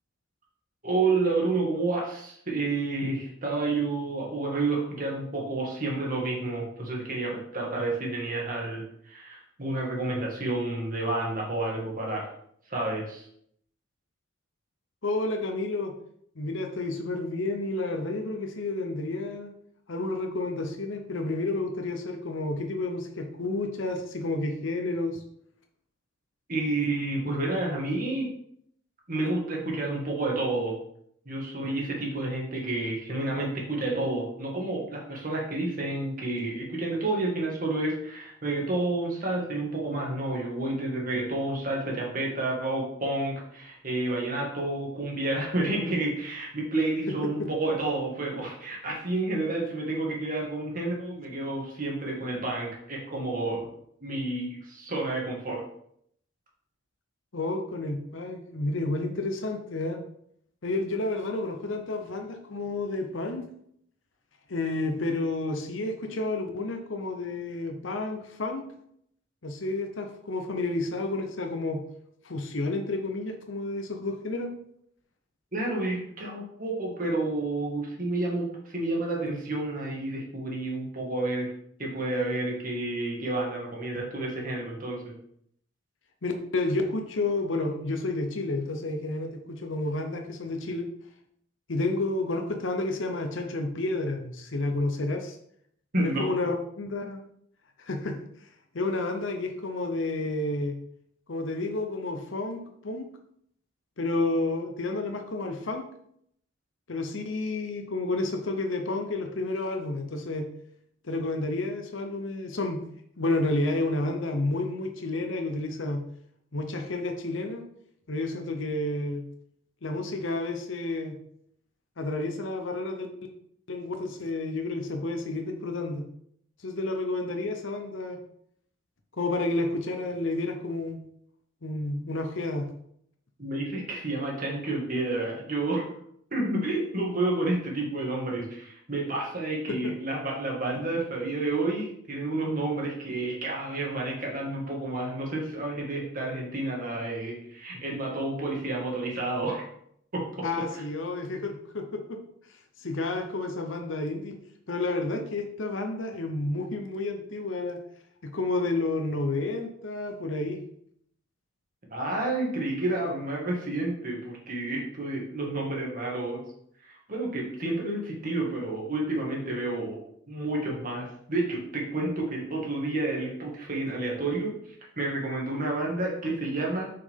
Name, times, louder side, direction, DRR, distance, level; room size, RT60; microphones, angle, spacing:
voice 1, 0.8-12.3 12.7-13.3 26.5-28.3 29.1-30.8 31.3-53.7 54.0-55.6 75.5-81.5 81.8-85.1 95.9-96.3 133.4-135.8 136.3-149.6 150.1-150.7 161.9-166.4 166.8-170.0 170.3-176.9, right 2 dB, 40° right, -2 dB, 2.0 m, -30 dB
voice 2, 15.0-15.9 16.4-19.5 19.9-25.2 47.1-47.2 57.3-60.0 60.6-63.4 64.5-68.6 69.4-71.8 72.2-74.5 86.2-90.8 91.7-95.4 96.0-97.2 97.8-98.2 98.7-100.8 101.3-103.1 104.0-105.9 106.9-110.5 111.0-112.9 113.2-116.0 116.5-117.6 118.1-119.3 119.8-121.2 122.0-123.1 123.7-126.1 126.6-128.2 129.1-131.0 131.6-132.7 139.7-139.9 150.4-152.2 152.8-154.4 154.7-157.8 158.2-160.6, left 2 dB, 70° left, 5 dB, 0.8 m, -30 dB
6.4 x 5.8 x 3.7 m, 0.69 s
head